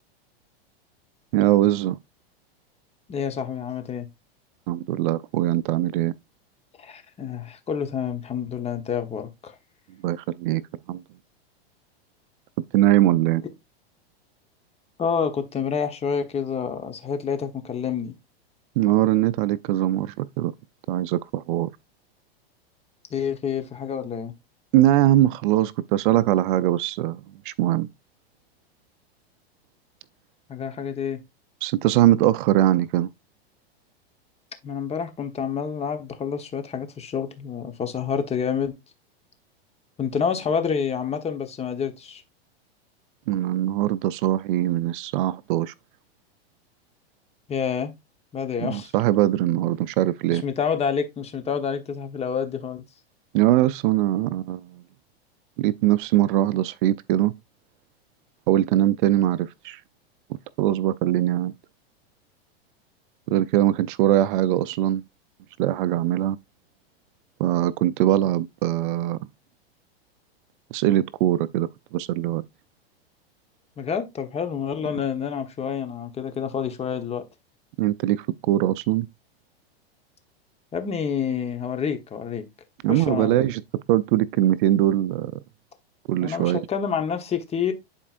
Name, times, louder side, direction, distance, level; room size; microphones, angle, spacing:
voice 1, 1.3-2.0 4.7-6.1 10.0-10.6 10.9-11.0 12.7-13.4 18.8-20.5 20.9-21.7 24.7-27.9 31.6-33.1 43.3-45.7 48.6-50.4 53.3-54.8 55.6-57.3 58.5-59.8 60.6-61.5 63.3-65.0 65.6-66.4 67.4-69.2 70.7-72.4 77.8-79.1 82.8-83.6 83.9-85.3 86.1-86.7, right 13 dB, 55° right, 0.5 m, -21 dB
voice 2, 3.1-4.1 6.8-9.6 15.0-18.1 23.1-24.3 30.5-31.2 34.6-38.8 40.0-42.2 47.5-47.9 48.3-48.9 50.3-52.8 73.8-77.2 80.7-82.5 82.9-83.5 86.2-87.7, left 7 dB, 20° left, 1.1 m, -28 dB
11.0 x 4.4 x 2.5 m
hypercardioid pair, 125°, 31 cm